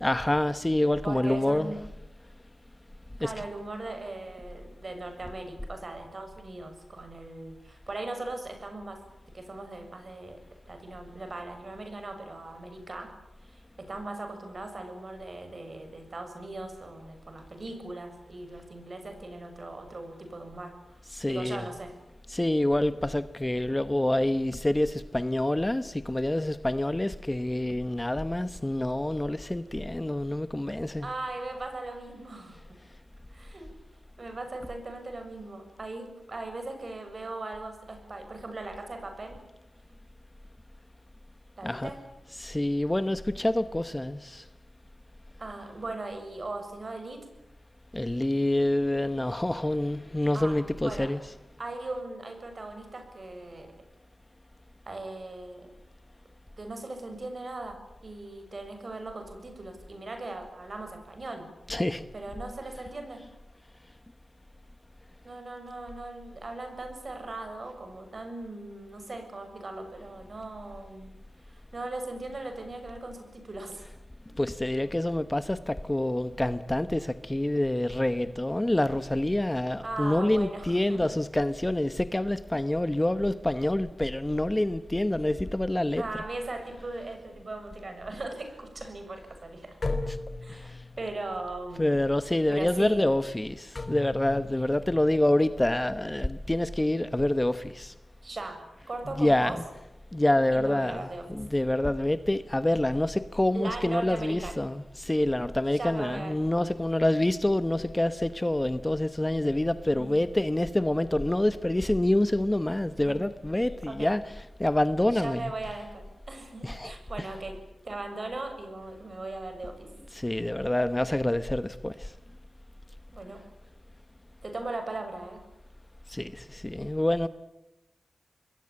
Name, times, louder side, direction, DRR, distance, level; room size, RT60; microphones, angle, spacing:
voice 1, 0.0-1.7 3.2-3.3 21.1-21.6 22.3-31.1 41.6-41.9 42.4-44.5 47.9-51.2 61.7-62.1 74.4-86.0 90.1-90.2 90.5-90.8 91.8-97.9 99.2-99.5 100.1-114.2 114.6-115.5 116.6-116.9 120.1-122.1 126.1-127.3, left 1 dB, 15° left, 12 dB, 0.9 m, -27 dB
voice 2, 1.0-1.8 3.2-9.0 9.3-10.4 10.7-13.1 13.5-20.7 21.3-21.9 31.0-32.6 33.3-33.8 34.2-39.4 41.6-42.0 45.4-47.3 50.3-51.1 51.6-53.7 54.9-55.7 56.6-61.5 62.1-63.2 65.2-71.1 71.5-73.8 74.3-74.4 79.8-81.1 86.0-89.8 90.4-91.9 92.5-93.0 98.2-99.6 100.5-101.3 103.5-104.6 105.7-106.4 109.9-110.2 113.0-113.2 113.9-114.1 115.1-119.9 123.1-123.4 124.4-125.4, right 2 dB, 45° right, 7 dB, 6.8 m, -39 dB
sound 1, 89.8-96.1, left 2 dB, 40° left, 3.8 m, -38 dB
27.5 x 21.5 x 8.8 m, 0.96 s
wide cardioid pair, 100°, 0 cm